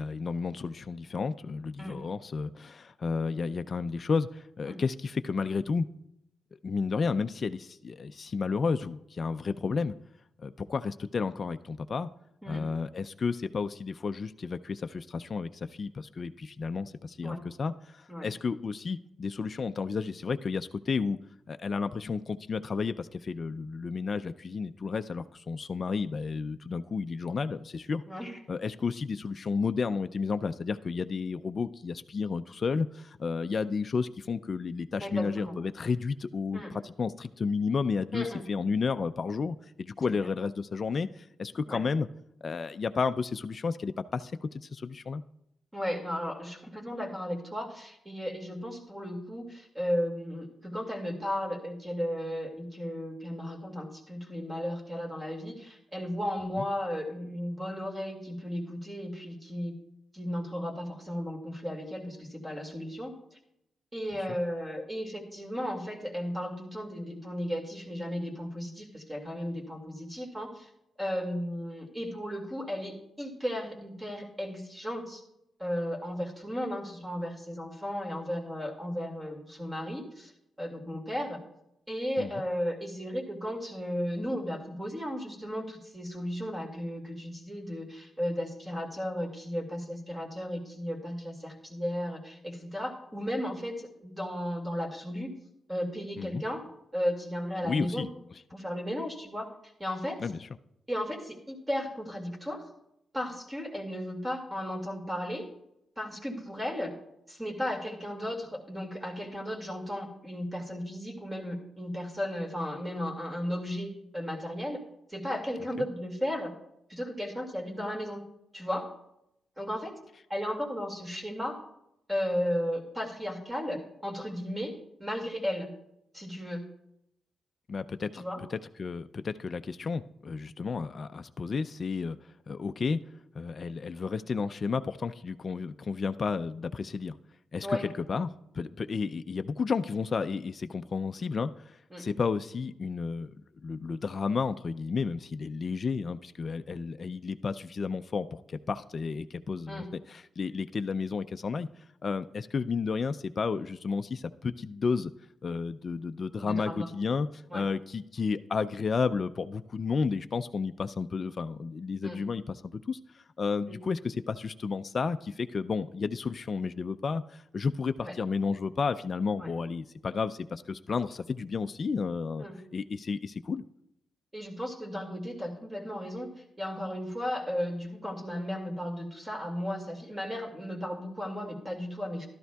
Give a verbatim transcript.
a énormément de solutions différentes, heu, le Mmh. divorce, heu heu, il y a il y a quand même des choses. Heu, Mmh. qu'est-ce qui fait que malgré tout, mine de rien, même si elle est si elle est si malheureuse ou qu'il y a un vrai problème, heu, pourquoi reste-t-elle encore avec ton papa? Mmh. Heu, est-ce que c'est pas aussi des fois juste évacuer sa frustration avec sa fille parce que et puis finalement c'est pas si grave Ouais, que ça? ouais. Est-ce que aussi des solutions ont été envisagées? C'est vrai qu'il y a ce côté où, e elle a l'impression de continuer à travailler parce qu'elle fait le le le ménage, la cuisine et tout le reste alors que son son mari, bah, heu, tout d'un coup il lit le journal, c'est sûr. Ouais. Heu, est-ce qu'aussi des solutions modernes ont été mises en place? C'est-à-dire qu'il y a des robots qui aspirent, heu, tout seuls, heu, il y a des choses qui font que les les tâches ménagères peuvent Exactement. être réduites au Mmh. pratiquement strict minimum et à deux Mmh c'est fait mh. en une heure, heu, par jour et du coup elle C'est aurait vrai. le reste de sa journée. Est-ce que quand Ouais. même, heu, il y a pas un peu ces solutions? Est-ce qu'elle est pas passée à côté de ces solutions-là? Ouais, non, alors je suis complètement d'accord avec toi et heu et je pense pour le coup, hem, que quand elle me parle, heu, qu'elle, heu et que qu'elle me raconte un petit peu tous les malheurs qu'elle a dans la vie, elle voit en Mmh mh. moi, heu, u une bonne oreille qui peut l'écouter et puis qui qui n'entrera pas forcément dans le conflit avec elle parce que c'est pas la solution. Et Bien sûr. heu et effectivement, en fait, elle me parle tout le temps des des points négatifs, mais jamais des points positifs parce qu'il y a quand même des points positifs, hein. Hem et pour le coup, elle est hyper, hyper exigeante, heu, envers tout le monde, hein, que ce soit envers ses enfants et envers, heu, envers, heu, son mari, heu, donc mon père et Mmh mh. heu et c'est vrai que quand, heu, nous, on lui a proposé, hein, justement toutes ces solutions-là que que tu disais de, heu, d'aspirateur, heu, qui, heu, passe l'aspirateur et qui, heu, passe la serpillière, et cetera. Ou même en fait, dans dans l'absolu, heu, payer Mmh mh. quelqu'un, heu, qui viendrait à la Oui maison aussi, aussi. pour faire le ménage, tu vois? Et en fait Ouais, bien sûr. et en fait, c'est hyper contradictoire parce qu'elle ne veut pas en entendre parler, parce que pour elle, ce n'est pas à quelqu'un d'autre donc à quelqu'un d'autre, j'entends une personne physique ou même une personne, heu, enfin même un un un objet, heu, matériel. C'est pas à quelqu'un OK. d'autre de le faire, plutôt que quelqu'un qui habite dans la maison, tu vois? Donc en fait, elle est encore dans ce schéma, heu, «patriarcal» entre guillemets, malgré elle, si tu veux, Bah, tu peut-être vois? peut-être que peut-être que la question, heu, justement à à à se poser, c'est, heu heu, OK, heu, elle elle veut rester dans le schéma pourtant qui lui conv convient pas, heu, d'après ses dires. Est-ce que Ouais. quelque part, peut peut et et il y a beaucoup de gens qui font ça et et c'est compréhensible, hein. Mmh. C'est pas aussi une, heu, le le «drama» entre guillemets, même s'il est léger, hein, puisqu'elle elle elle il est pas suffisamment fort pour qu'elle parte et et qu'elle pose Mmh. les les clés de la maison et qu'elle s'en aille. Heu, est-ce que mine de rien, c'est pas, heu, justement aussi sa petite dose, heu, de de de De drama drama. quotidien, Ouais. heu, qui qui est agréable pour beaucoup de monde et je pense qu'on y passe un peu enfin, les êtres Mmh. humains y passent un peu tous. Heu, du Mmh. coup, est-ce que c'est pas justement ça qui fait que, bon, il y a des solutions, mais je les veux pas. Je pourrais Ouais. partir, mais non, je veux pas. Finalement, Ouais. bon, allez, c'est pas grave, c'est parce que se plaindre, ça fait du bien aussi, heu Mmh. et et c'est et c'est cool. Et je pense que d'un côté, tu as complètement raison et encore une fois, heu, du coup, quand ma mère me parle de tout ça, à moi, sa fille ma mère me parle beaucoup à moi, mais pas du tout à mes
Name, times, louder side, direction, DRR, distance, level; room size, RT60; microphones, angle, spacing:
voice 1, 0.0-5.9 6.6-9.9 10.4-12.1 12.5-21.2 21.5-28.0 28.5-42.1 42.4-45.2 82.2-82.3 96.2-96.4 97.6-98.1 100.2-100.4 127.7-128.2 128.5-132.2 132.5-133.0 133.3-137.2 137.5-143.3 143.6-151.7 152.0-155.1 155.4-172.5 172.7-173.7, left 5 dB, 40° left, 10 dB, 0.3 m, -32 dB
voice 2, 28.1-28.4 35.0-35.6 36.5-36.7 38.1-38.4 40.2-40.3 41.7-41.8 45.7-59.7 60.1-63.4 63.9-70.7 71.0-75.2 75.6-80.3 80.6-81.4 81.9-95.4 95.7-96.6 96.9-98.1 98.5-99.5 99.8-100.2 100.9-102.6 103.1-105.5 106.0-107.0 107.3-114.8 115.1-116.5 116.9-118.2 118.5-118.9 119.6-119.9 120.3-121.6 122.1-124.7 125.0-125.7 126.1-126.6 128.2-128.4 137.6-137.8 141.9-142.1 149.7-149.9 156.4-156.9 157.5-157.6 162.0-162.2 163.7-163.8 168.0-168.1 169.4-169.5 172.4-172.6 174.3-182.3, equal, 15° right, 2 dB, 2.1 m, -35 dB
14.0 x 12.0 x 2.3 m, 0.80 s
cardioid pair, 115°, 0 cm